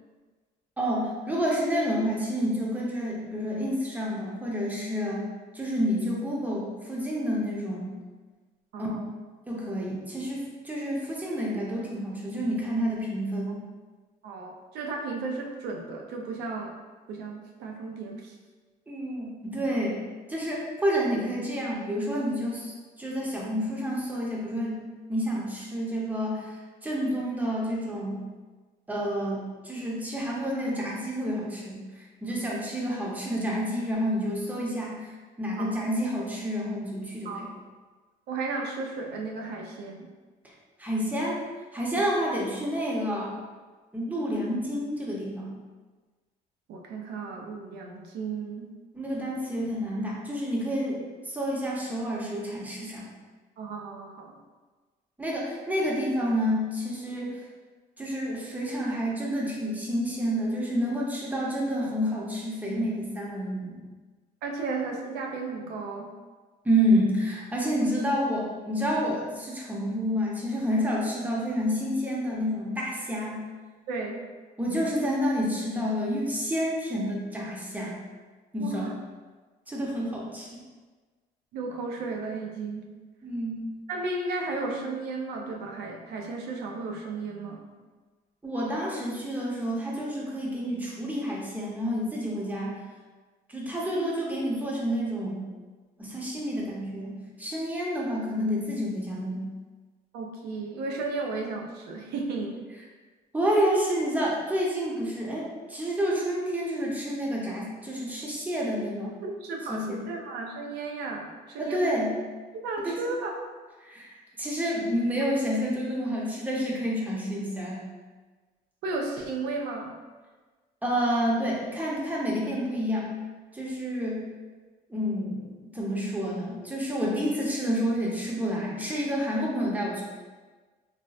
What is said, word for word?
哦，如果是内容的话，其实你就跟着比如说 ins 上的，或者是就是你就 Google 附近的那种哦。就可以。其实就是附近的应该都挺好吃，就你看它的评分。哦，就是它评分是准的，就不像不像大众点评。嗯。对，就是或者你可以这样，比如说你就就在小红书上搜一些，比如说你想吃这个正宗的这种，呃，就是其实韩国的那个炸鸡特别好吃，你就想吃一个好吃的炸鸡，然后你就搜一下哪个炸鸡好吃，然后你就去就可以了。我还想吃水呃那个海鲜。海鲜，海鲜的话得去那个陆良京这个地方。我看看啊，陆良京。那个单词有点难打，就是你可以搜一下首尔水产市场。哦，好好好。那个那个地方呢，其实就是水产还真的挺新鲜的，就是能够吃到真的很好吃肥美的三文鱼。而且它性价比很高。嗯，而且你知道我，你知道我是成都嘛，其实很少吃到非常新鲜的那种大虾。对。我就是在那里吃到了又鲜甜的炸虾，你知道吗？哇，真的很好吃。流口水了已经。嗯。那边应该还有生腌嘛，对吧？海海鲜市场会有生腌吗？我当时去的时候，他就是可以给你处理海鲜，然后你自己回家，就他最多就给你做成那种沙西米的感觉。生腌的话，可能得自己回家弄。OK，因为生腌我也想吃，嘿嘿。我也是，你知道最近不是，哎，其实就是春天，就是吃那个炸，就是吃蟹的那个吃螃蟹，季节。对嘛？生腌呀，生啊，腌不对，想吃了。其实没有想象中那么好吃，但是可以尝试一下。会有腥味吗？呃，对，看看每个店不一样，就是，嗯，怎么说呢？就是我第一次吃的时候有点吃不来，是一个韩国朋友带我去的。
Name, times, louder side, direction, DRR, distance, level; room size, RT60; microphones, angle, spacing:
voice 1, 0.8-5.3 5.5-8.0 8.8-8.9 9.5-13.6 18.9-20.0 20.3-24.8 25.1-28.2 28.9-37.5 40.8-41.4 41.7-43.3 43.9-45.5 48.9-53.0 55.2-57.4 58.0-63.8 66.6-73.4 74.6-78.0 78.5-78.9 79.7-80.6 83.2-83.7 88.4-92.7 93.5-95.4 96.0-99.4 103.3-109.2 109.7-110.0 111.6-112.1 112.8-113.0 113.8-117.8 120.8-123.1 123.5-124.2 124.9-125.5 125.7-130.0, equal, 10° right, -4 dB, 0.7 m, -29 dB
voice 2, 8.7-9.1 14.2-16.7 17.1-18.4 35.6-35.7 37.2-37.4 38.3-40.1 41.9-42.0 46.7-48.7 53.6-54.4 64.4-66.1 73.9-74.2 78.6-78.9 79.9-80.0 81.5-82.9 83.9-87.6 100.1-102.6 109.2-111.9 112.5-113.3 118.8-119.9, right 3 dB, 80° right, 1 dB, 0.5 m, -34 dB
4.0 x 2.1 x 2.4 m, 1.3 s
cardioid pair, 110°, 17 cm